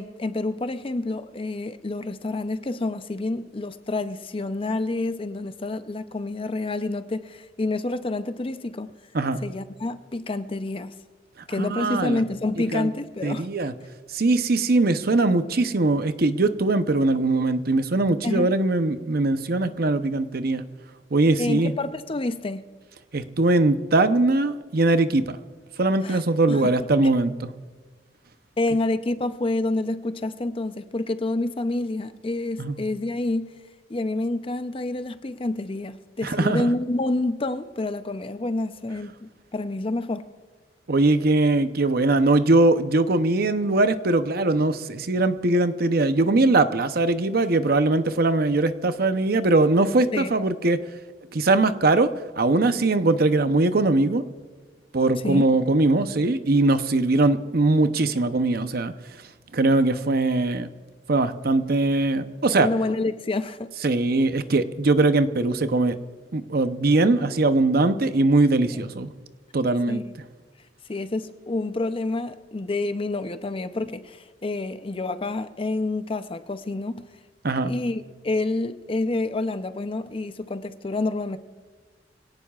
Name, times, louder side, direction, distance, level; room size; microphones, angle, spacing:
voice 1, 0.0-8.9 9.4-10.9 11.5-13.5 18.2-18.5 21.4-22.6 26.0-26.2 26.5-26.8 28.6-33.5 33.9-40.3 50.1-50.3 55.2-55.4 62.6-63.7 69.9-70.1 70.9-77.0 77.6-81.4, left 2 dB, 30° left, 0.5 m, -28 dB
voice 2, 11.6-12.2 12.7-12.9 13.2-13.7 14.1-20.6 21.1-21.7 23.1-25.4 25.8-27.5 32.6-32.8 36.2-36.7 40.9-50.8 51.3-54.2 54.9-58.9 59.5-60.7 61.1-62.7 63.8-66.0 66.3-69.1 69.5-70.0 77.4-77.7, right 2 dB, 55° right, 0.7 m, -21 dB
25.5 x 17.5 x 2.4 m
head